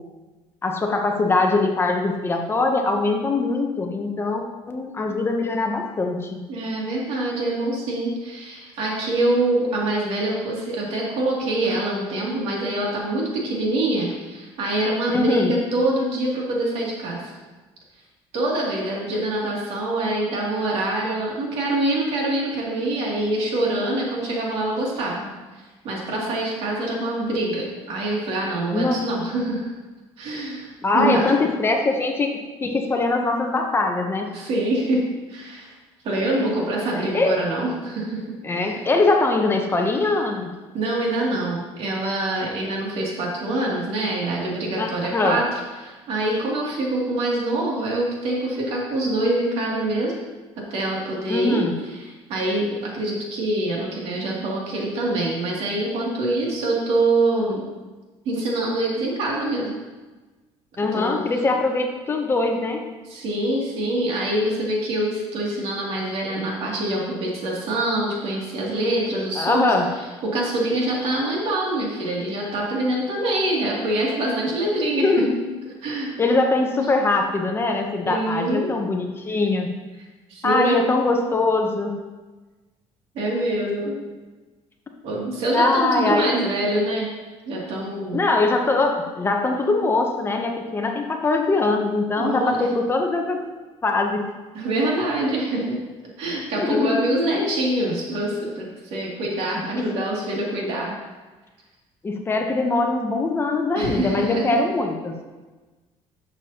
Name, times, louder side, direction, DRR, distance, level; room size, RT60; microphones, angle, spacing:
voice 1, 0.6-6.4 15.1-15.5 28.7-29.1 30.8-34.3 36.2-36.6 37.1-37.4 38.4-40.5 44.8-45.4 51.3-51.7 60.8-62.8 69.4-69.9 75.0-75.4 76.2-79.7 80.4-82.0 85.5-86.3 88.1-93.4 93.8-94.2 96.6-97.5 102.0-105.2, left 3 dB, 20° left, 3 dB, 0.8 m, -22 dB
voice 2, 6.5-17.3 18.3-25.3 25.5-29.7 30.2-31.3 34.3-35.0 35.3-35.7 36.0-38.2 40.7-45.5 45.8-50.1 50.7-57.7 58.2-59.8 60.9-61.3 63.1-69.7 70.2-75.1 75.8-76.1 78.1-78.9 80.3-80.9 83.1-84.0 85.0-87.1 87.5-88.2 92.2-92.6 94.5-95.8 96.2-100.9 103.7-104.5, right 1 dB, 65° right, -3 dB, 2.6 m, -25 dB
11.5 x 7.0 x 2.9 m, 1.3 s
cardioid pair, 140°, 11 cm